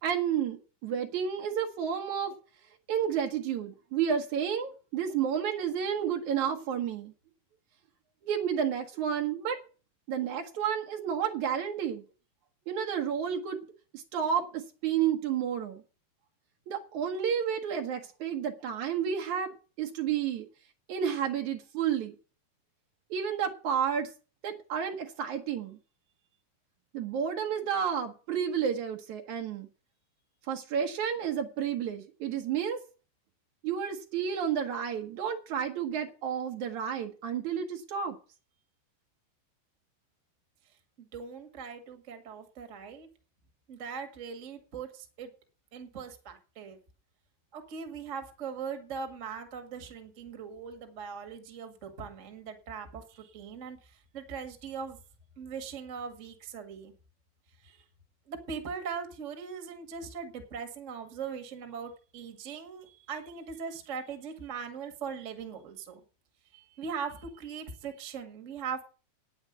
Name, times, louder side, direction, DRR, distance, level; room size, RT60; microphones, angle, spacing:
voice 1, 0.0-2.3 2.9-7.1 8.2-9.6 10.1-12.0 12.7-13.7 13.9-15.8 16.7-20.5 20.9-22.2 23.1-24.1 24.4-25.8 26.9-29.7 30.5-32.8 33.6-38.2, right 8 dB, 65° right, 3 dB, 2.0 m, -31 dB
voice 2, 41.0-43.1 43.7-45.3 45.7-46.8 47.5-55.0 55.4-56.9 57.6-57.8 58.3-66.0 66.5-68.8, right 6 dB, 90° right, 5 dB, 0.6 m, -40 dB
9.6 x 7.8 x 8.1 m, 0.36 s
omnidirectional pair, 4.8 m